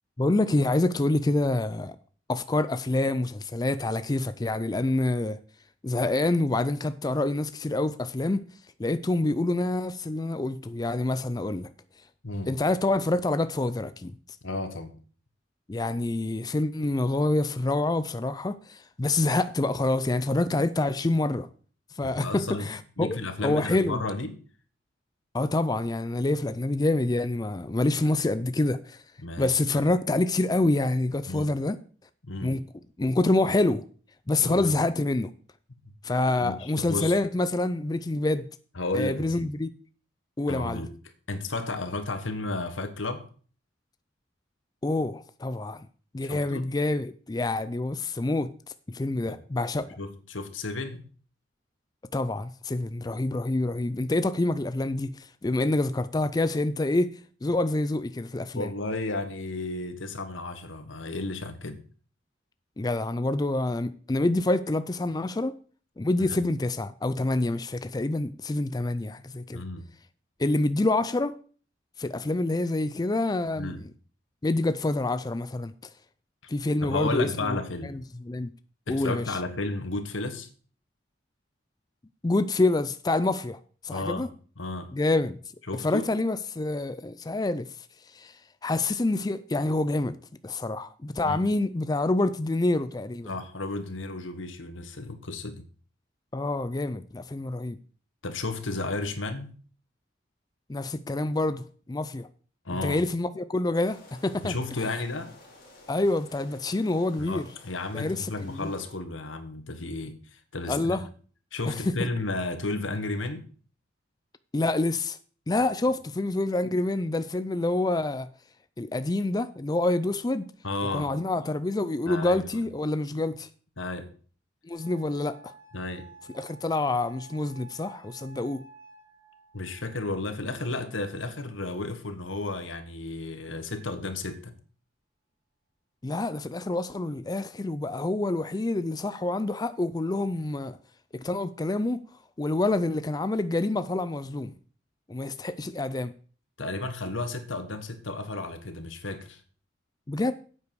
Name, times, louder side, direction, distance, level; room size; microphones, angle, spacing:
voice 1, 0.2-2.0 2.3-5.4 5.8-8.4 8.8-11.7 12.5-14.1 15.7-21.5 21.9-24.0 25.3-29.0 29.4-31.8 32.4-32.6 33.0-33.8 34.3-35.3 36.0-38.5 38.9-39.7 40.4-40.8 44.8-45.9 46.1-48.5 48.9-49.9 52.1-58.7 62.8-65.6 66.0-69.6 70.4-71.3 72.0-73.9 74.4-75.7 76.5-77.6 77.8-78.0 78.3-78.5 78.9-79.4 82.2-84.3 84.9-85.4 85.8-90.2 90.4-93.3 96.3-97.8 100.7-102.3 102.7-104.6 104.8-105.0 105.9-107.5 107.9-108.7 110.7-111.1 111.7-111.9 114.5-115.2 115.5-118.3 118.8-120.5 120.9-123.5 124.6-125.5 126.3-128.6 136.0-140.8 141.1-142.0 142.4-144.5 145.1-146.1 150.1-150.3, left 2 dB, 20° left, 0.4 m, -27 dB
voice 2, 12.2-12.6 14.4-14.9 22.0-22.7 23.0-24.4 29.2-29.8 31.3-31.5 32.2-32.6 34.4-34.7 35.8-35.9 36.4-37.1 38.7-39.5 40.5-40.9 41.3-43.3 46.2-46.7 49.2-49.4 50.0-51.1 58.5-61.8 66.3-66.4 69.5-69.9 73.6-73.8 76.8-78.0 78.9-80.5 83.9-84.3 84.6-85.0 85.7-86.0 91.2-91.4 93.3-95.6 98.2-99.6 102.6-103.0 104.4-105.4 107.2-111.0 111.5-113.5 120.6-121.2 122.1-122.5 123.8-124.1 125.7-126.1 129.5-134.5 146.6-149.4, left 2 dB, 90° left, 1.4 m, -33 dB
sound 1, 103.7-108.9, left 2 dB, 55° left, 4.3 m, -53 dB
sound 2, 124.7-131.6 132.5-133.1, right 3 dB, 35° right, 3.4 m, -52 dB
9.8 x 8.3 x 4.7 m
head